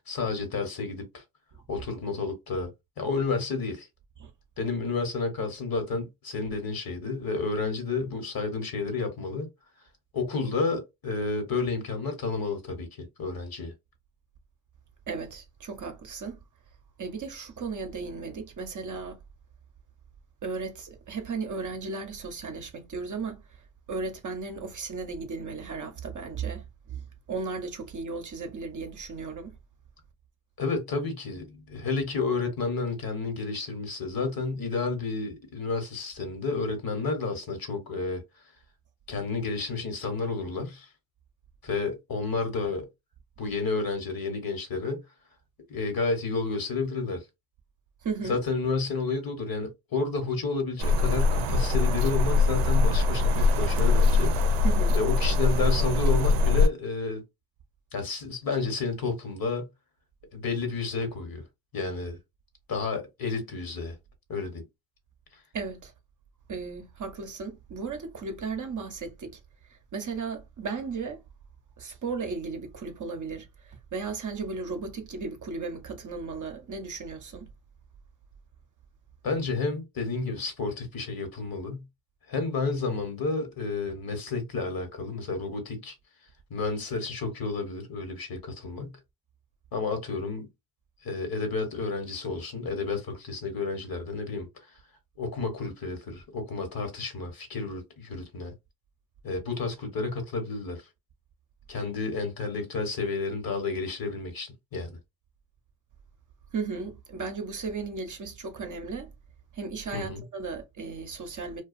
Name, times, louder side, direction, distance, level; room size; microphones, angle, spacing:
voice 1, 0.1-1.2 1.7-2.7 3.0-3.9 4.6-9.5 10.1-13.7 30.6-38.2 39.1-40.9 41.6-42.9 43.4-45.0 45.7-47.3 48.2-54.3 54.9-57.2 57.9-59.7 60.3-61.4 61.7-62.2 62.7-64.0 64.3-64.6 79.2-81.8 82.3-85.9 86.5-89.0 89.7-90.5 91.0-94.5 95.2-98.5 99.2-100.8 101.7-105.0 109.9-110.2, left 3 dB, 45° left, 1.2 m, -31 dB
voice 2, 15.1-16.4 17.0-19.2 20.4-23.4 23.9-29.5 48.0-48.4 54.6-55.0 65.5-65.9 66.5-69.4 69.7-71.2 71.8-77.5 106.5-109.1 109.5-111.6, right 4 dB, 40° right, 0.8 m, -35 dB
sound 1, 50.8-56.7, left 3 dB, 90° right, 0.6 m, -22 dB
2.3 x 2.3 x 2.5 m
supercardioid pair, 60°, 48 cm